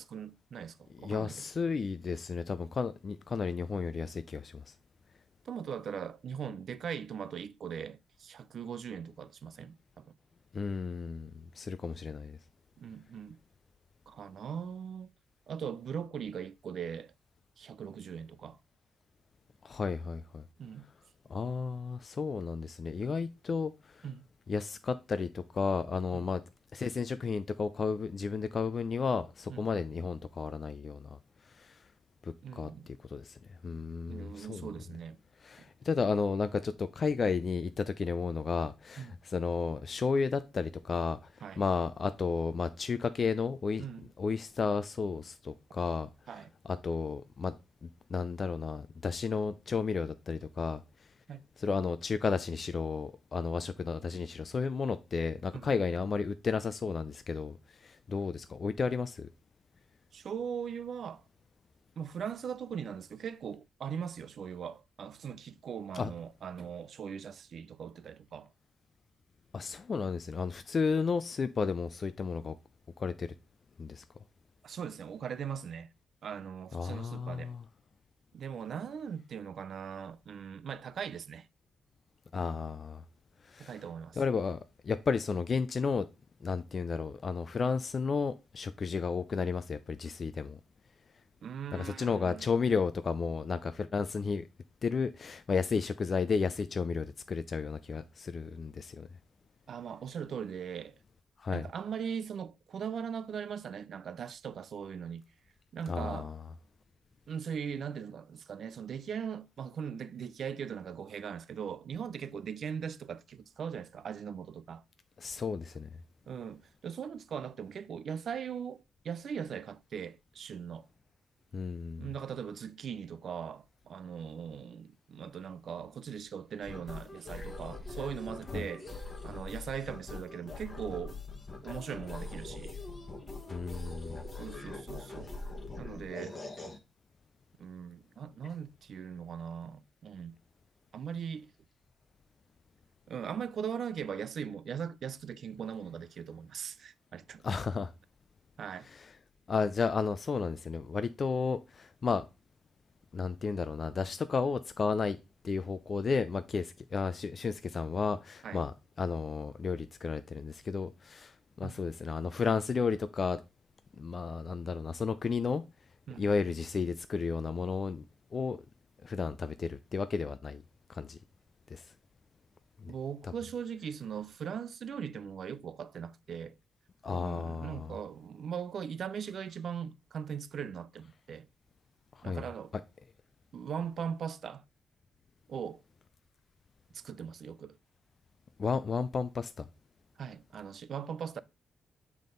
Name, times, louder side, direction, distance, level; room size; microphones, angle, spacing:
voice 1, 0.0-1.4 5.5-10.1 12.8-13.4 14.1-15.1 15.5-17.1 17.6-18.6 20.6-20.9 24.0-24.3 26.1-26.2 29.5-29.6 32.4-32.9 34.1-35.2 39.0-39.1 41.4-41.6 43.8-44.1 46.3-46.5 51.3-51.4 55.5-55.7 60.1-61.2 62.0-68.5 74.6-75.9 76.2-77.5 78.3-81.5 83.6-84.2 91.4-92.5 99.7-101.0 101.5-105.2 105.7-106.3 107.3-114.8 116.3-120.9 122.0-128.8 129.2-131.2 131.6-132.7 134.4-135.3 135.8-136.4 137.6-140.3 140.9-141.5 143.1-147.5 148.6-148.9 158.4-158.6 161.6-161.8 166.1-166.3 172.9-176.5 177.1-181.5 182.2-182.7 183.5-184.6 185.5-185.8 186.9-187.8 190.2-191.4, right 7 dB, 60° right, 0.4 m, -40 dB
voice 2, 1.0-4.7 10.5-12.4 19.6-20.4 21.3-24.1 24.5-26.4 26.7-31.9 32.2-34.7 35.4-43.8 44.2-47.6 47.8-51.1 51.6-59.3 65.9-66.1 69.5-72.6 73.0-73.3 73.8-74.0 76.7-77.6 82.3-83.0 83.4-83.8 84.2-86.1 86.4-90.6 91.7-94.5 94.8-99.1 101.4-101.7 105.9-106.4 115.2-115.9 121.5-122.1 128.5-128.7 133.5-134.2 147.4-147.9 148.8-149.1 149.5-152.3 153.1-155.2 155.4-163.4 164.0-165.6 166.2-168.0 168.3-168.6 169.0-170.6 170.9-171.2 171.7-171.9 172.8-172.9 177.0-178.0 182.1-182.4 188.6-189.7, left 5 dB, 40° left, 0.3 m, -33 dB
sound 1, 126.6-136.8, left 3 dB, 25° left, 1.1 m, -43 dB
7.5 x 3.6 x 3.8 m
cardioid pair, 120°, 0 cm